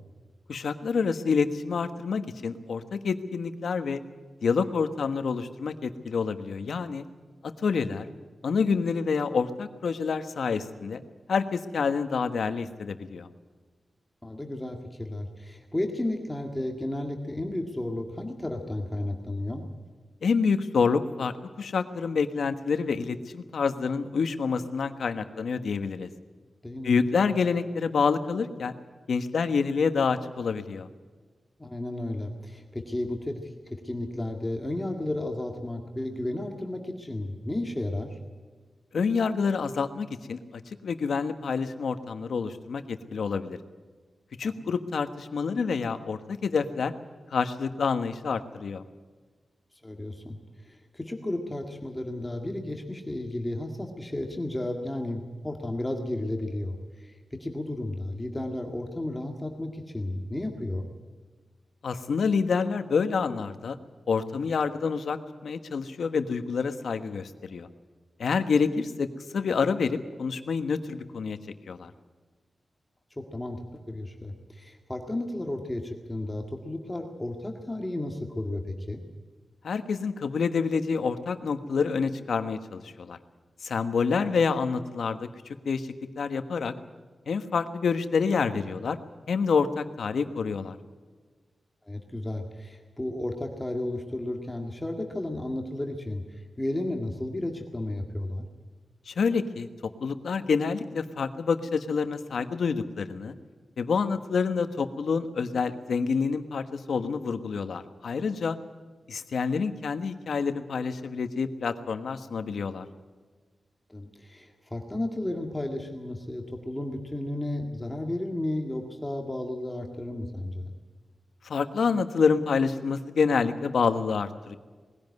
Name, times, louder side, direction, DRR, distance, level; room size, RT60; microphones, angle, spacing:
voice 1, 0.5-4.0 4.4-7.0 7.6-8.1 8.4-11.0 11.3-13.3 20.2-26.1 26.8-28.7 29.1-30.9 38.9-43.6 44.4-46.9 47.3-48.8 61.8-63.8 64.1-67.7 68.2-69.1 69.3-71.4 71.7-71.9 79.6-83.2 83.6-85.2 85.6-85.9 86.2-86.7 87.3-89.0 89.3-90.8 99.1-99.7 100.0-103.3 103.8-108.6 109.1-112.8 121.4-124.6, left 5 dB, 85° left, 9 dB, 1.4 m, -27 dB
voice 2, 14.2-19.7 26.6-27.0 31.6-33.4 33.7-38.2 44.4-44.7 49.8-50.4 50.7-60.9 73.2-73.6 73.9-79.0 91.9-98.5 113.9-120.7, left 1 dB, 10° left, 2 dB, 1.9 m, -33 dB
20.0 x 16.5 x 9.6 m, 1.4 s
wide cardioid pair, 140°, 0 cm